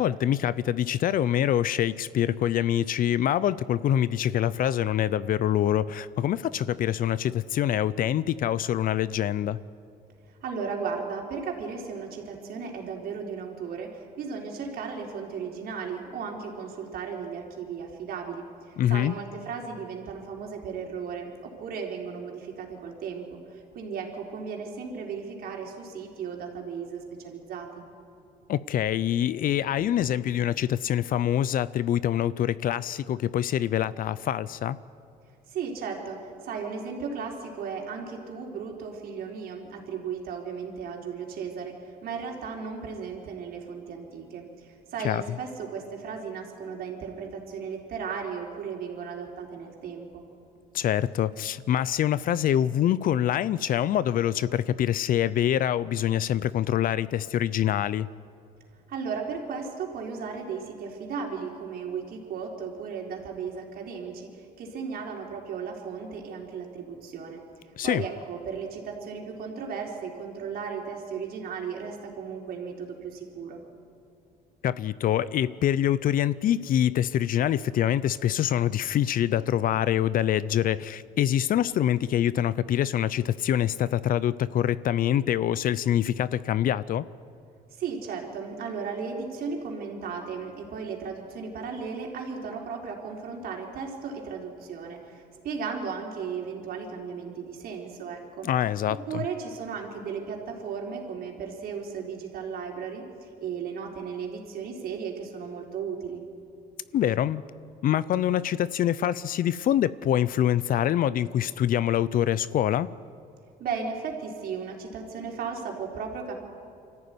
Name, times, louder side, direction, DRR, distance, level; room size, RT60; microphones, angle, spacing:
voice 1, 0.0-9.6 18.8-19.1 28.5-34.8 45.0-45.2 50.7-58.1 67.8-68.0 74.6-87.1 98.4-99.2 106.9-107.4 107.8-112.9, left 11 dB, 55° left, 18 dB, 0.6 m, -25 dB
voice 2, 10.4-27.9 35.5-36.2 36.4-50.2 58.9-67.4 67.8-73.6 87.7-98.5 98.9-103.1 103.4-106.2 113.6-116.3, right 6 dB, 65° right, 0 dB, 4.0 m, -35 dB
24.0 x 14.5 x 9.7 m, 2.5 s
cardioid pair, 110°, 17 cm